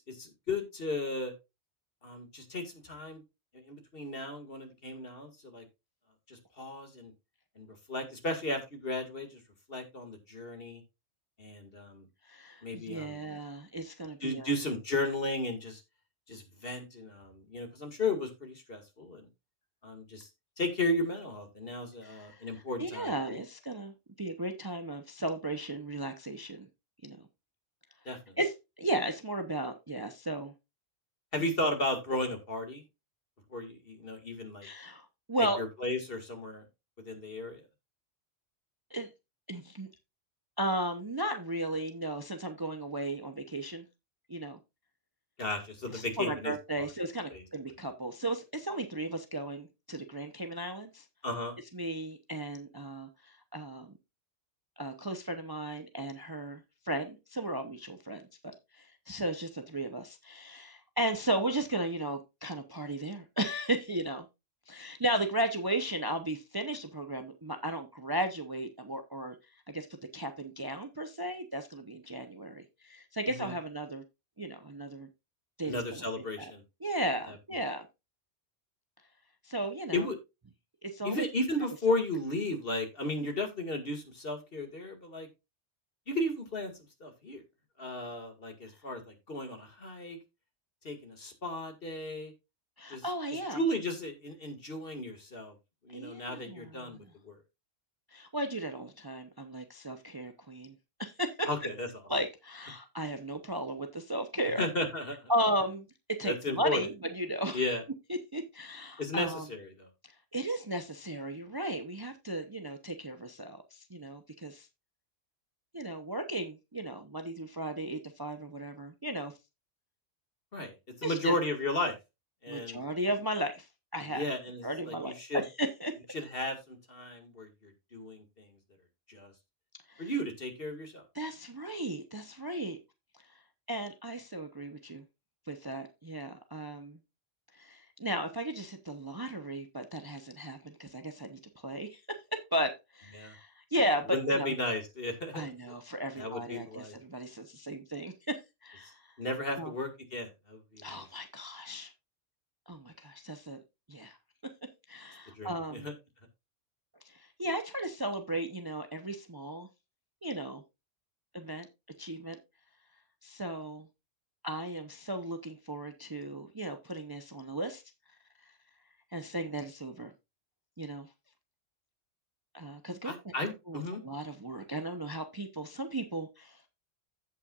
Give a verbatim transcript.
it's good to um, just take some time in in between now and going to the Cayman Islands to like uh, just pause and and reflect, especially after you graduate. Just reflect on the journey and um, maybe um, Yeah, it's gonna do be do a some journaling and just just vent and um, you know because I'm sure it was pretty stressful and um, just take care of your mental health. And now's uh, an important time to yeah, do it. it's gonna be a great time of celebration, relaxation, you know. Definitely. It's yeah, it's more about yeah, so Have you thought about throwing a party before you you know even like at well, your place or somewhere within the area? it, um, not really, no, since I'm going away on vacation, you know. Gotcha. So the It's for my vacation is the birthday, so party, it's kinda gonna be basically. couple. So it's it's only three of us going to the Grand Cayman Islands. Uh huh. It's me and, uh, um, a close friend of mine and her friend, so we're all mutual friends, but so it's just the three of us. And so we're just gonna, you know, kind of party there, you know? Now the graduation, I'll be finished the program. My I don't graduate or or I guess put the cap and gown per se. That's gonna be in January. So I guess I'll Hmm. have another, you know, another day to Another celebrate that. celebration at Yeah, that point. yeah. So, you It know, would it's even only even probably before you six. leave. Like, I mean, you're definitely gonna do some self care there, but like, you could even plan some stuff here. Uh, like as far as like going on a hike, taking a spa day, just Oh, I just am. truly just e- en- enjoying yourself. You know, now that you're done with Yeah. the work. Well, I do that all the time. I'm like self-care queen. Okay, that's awesome. Like, I have no problem with the self-care. Um, it takes That's money, important. but, you know. Yeah, it's Um, necessary though. it is necessary, you're right. We have to, you know, take care of ourselves, you know, because, you know, working, you know, Monday through Friday, eight to five or whatever, you know, Right, it's the it's just majority of your life, and majority of my life. I have yeah, and it's majority of my like you life. should you should have some time where you're doing things that are just for you to take care of yourself. That's right, that's right. And I so agree with you with that. Yeah. Um, now, if I could just hit the lottery, but that hasn't happened because I guess I need to play. But Yeah, yeah, but wouldn't you that be know, nice? Yeah, I know for that would everybody, be I the guess life. everybody says the same thing. Just never have to Um, work again. That would be oh amazing. my gosh. Oh my gosh. That's a yeah. That's the dream. Um, yeah, I try to celebrate, you know, every small, you know, event, achievement. So I am so looking forward to, you know, putting this on the list and saying that it's over, you know. Because going I, back to I, school is a mhm. lot of work. I don't know how people some people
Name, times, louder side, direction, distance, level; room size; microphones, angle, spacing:
voice 1, 0.1-1.3 2.0-3.2 3.7-5.6 6.3-7.1 7.6-9.4 9.7-10.8 11.4-12.1 12.6-13.2 14.2-15.8 16.3-19.3 19.8-20.3 20.6-23.4 28.1-28.3 31.3-32.8 33.5-34.7 35.4-36.6 37.0-37.6 45.4-46.9 47.3-47.4 51.2-51.6 73.4-73.5 75.6-76.6 77.3-77.4 79.9-80.1 81.0-85.3 86.1-86.7 87.0-87.4 87.8-90.2 90.8-92.3 92.9-93.0 93.5-95.5 95.8-97.4 101.4-101.9 104.6-105.3 106.2-106.9 107.5-107.8 109.0-109.9 120.5-122.0 122.4-122.8 124.1-125.4 126.1-128.5 129.1-129.3 130.0-131.0 143.1-143.3 144.1-145.7 146.2-147.0 149.2-151.0 155.4-155.9 173.0-174.0, left 1 dB, 50° left, 2.3 m, -35 dB
voice 2, 12.3-14.5 22.0-26.7 27.0-27.2 28.4-30.5 31.4-31.5 34.6-35.6 38.9-39.1 39.5-39.9 40.6-43.8 44.3-44.6 45.9-51.0 51.7-53.9 54.8-64.3 64.7-69.3 69.7-69.9 70.1-74.0 74.4-75.1 75.6-76.1 76.4-76.5 76.8-77.9 79.4-80.1 80.8-81.2 92.8-93.6 95.9-97.1 98.1-100.7 101.0-101.5 102.1-104.7 105.3-107.7 108.1-109.4 110.3-114.7 115.7-119.3 121.0-121.3 122.5-123.7 123.9-124.3 124.6-126.0 129.9-130.1 131.1-132.8 133.7-135.0 135.5-137.0 137.5-144.5 145.3-149.0 149.6-149.7 150.8-151.9 152.7-153.6 153.9-154.2 154.9-155.9 157.0-159.7 160.2-160.6 161.3-161.7 162.0-162.4 163.2-163.9 164.4-167.8 168.4-168.5 169.1-170.1 170.8-171.1 172.5-173.3 173.7-176.7, right 1 dB, 25° right, 0.7 m, -35 dB
15.5 x 5.7 x 2.4 m
omnidirectional pair, 1.2 m